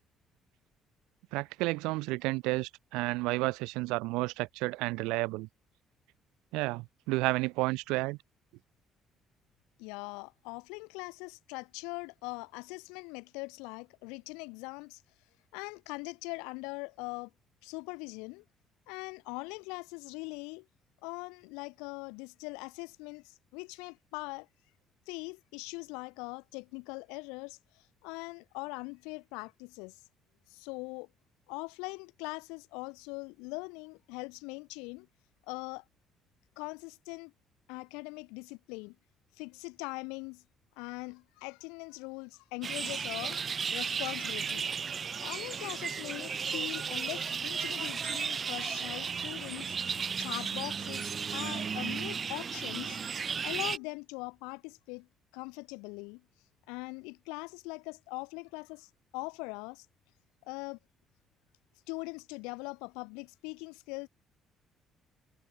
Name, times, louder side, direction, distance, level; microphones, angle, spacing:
voice 1, 1.3-5.5 6.5-8.2, right 23 dB, 70° right, 0.6 m, -31 dB
voice 2, 9.8-15.0 15.5-17.3 17.6-18.4 18.9-20.7 21.0-24.5 25.1-30.0 30.5-31.1 31.5-35.1 35.5-35.8 36.6-37.3 37.7-39.0 39.4-40.4 40.8-43.4 43.7-44.7 45.2-53.0 53.4-55.1 55.3-56.2 56.7-59.9 60.4-60.8 61.9-64.1, left 29 dB, 75° left, 4.3 m, -41 dB
sound 1, 42.6-53.8, right 6 dB, 45° right, 1.1 m, -34 dB
hypercardioid pair, 50°, 0 cm